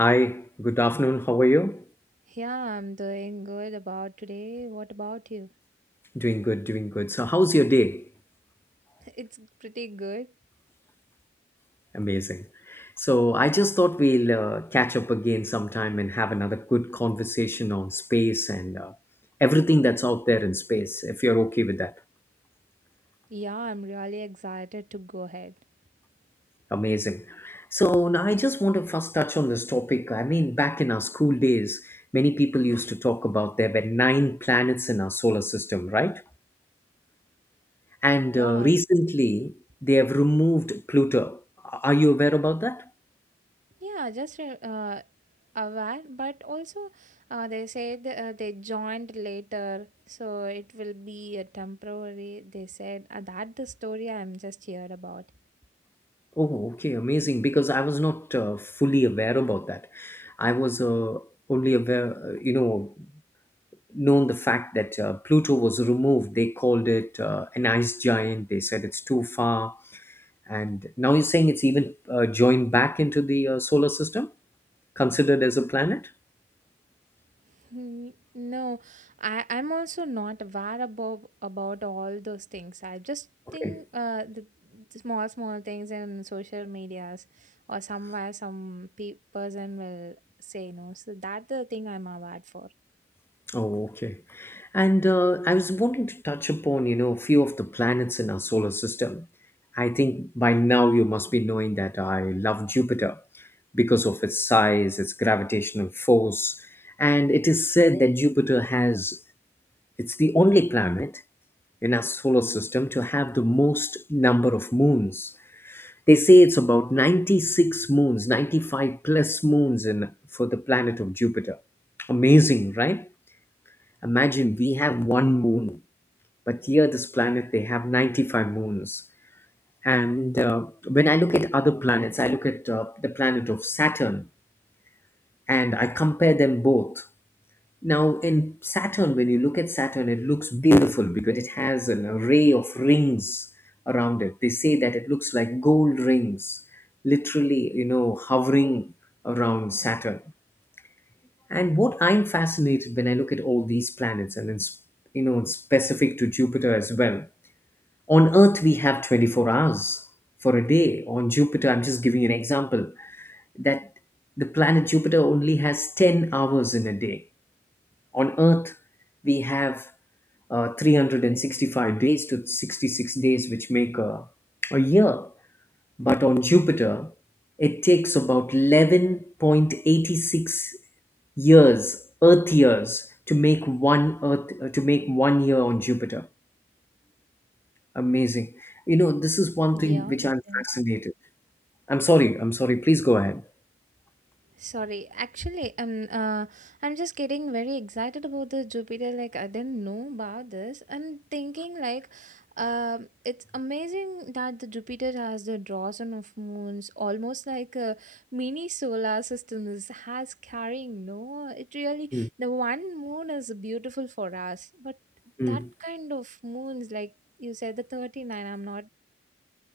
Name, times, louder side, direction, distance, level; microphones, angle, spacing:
voice 1, 0.0-1.8 6.2-8.1 11.9-19.0 19.4-21.9 26.7-36.2 38.0-39.5 39.8-41.4 41.6-42.8 56.4-62.9 63.9-69.8 70.5-74.3 75.0-76.1 83.6-83.8 93.5-99.3 99.7-103.2 103.7-106.6 107.0-109.2 110.0-111.2 111.8-115.3 115.6-121.6 122.0-123.1 124.0-125.8 126.5-129.0 129.8-134.3 135.5-137.0 137.8-143.5 143.9-146.6 147.0-148.9 149.2-150.2 151.5-154.8 155.1-157.3 158.1-160.1 160.4-163.3 163.6-163.9 164.4-167.2 168.1-168.7 169.2-169.9 170.5-174.3 174.6-175.3 176.0-177.1 177.6-180.8 181.4-186.3 188.0-191.1 191.9-193.4 212.1-212.3 215.4-215.7, equal, 15° left, 3.6 m, -22 dB
voice 2, 2.3-5.5 9.2-10.3 23.3-25.5 38.3-38.8 43.8-45.0 45.5-55.2 77.7-83.3 83.5-84.5 84.7-87.2 87.7-90.2 90.5-92.7 189.7-190.6 194.6-215.0 215.5-217.1 217.4-218.9, right 2 dB, 45° right, 6.5 m, -33 dB
head